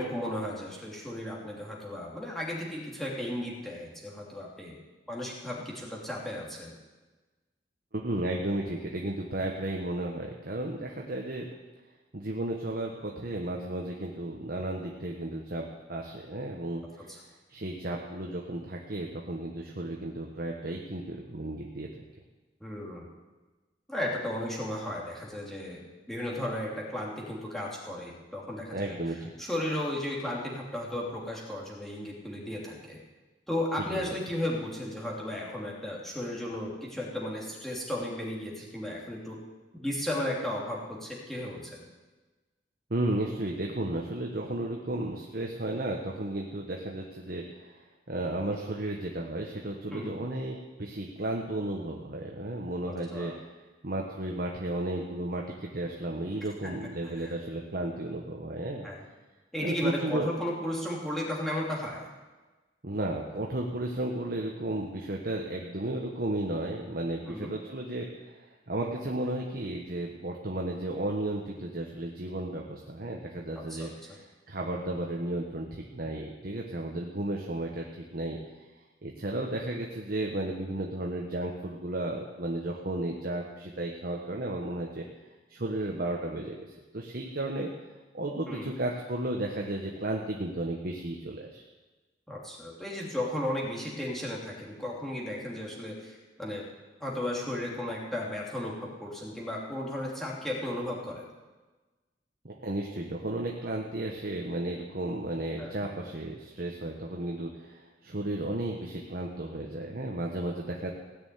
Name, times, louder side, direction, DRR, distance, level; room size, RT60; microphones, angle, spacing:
voice 1, 0.0-4.8 5.1-6.7 17.1-17.2 22.6-23.1 23.9-29.0 29.4-33.0 33.5-39.4 39.7-41.8 49.9-50.1 53.1-53.4 56.6-56.7 57.2-57.3 58.8-59.0 59.5-62.1 67.3-67.5 73.7-73.9 88.5-88.7 92.3-96.7 97.0-101.3 105.6-105.8, left 1 dB, ahead, -4 dB, 3.0 m, -35 dB
voice 2, 7.9-11.5 12.1-17.1 17.5-21.9 28.7-29.3 33.9-34.2 42.9-47.8 48.1-53.3 53.8-58.9 59.6-60.3 62.8-68.1 68.7-74.2 74.5-78.4 79.0-85.0 85.5-86.7 86.9-87.7 88.1-91.6 102.4-110.9, right 1 dB, 50° right, 0 dB, 1.3 m, -33 dB
17.0 x 6.7 x 9.4 m, 1.2 s
head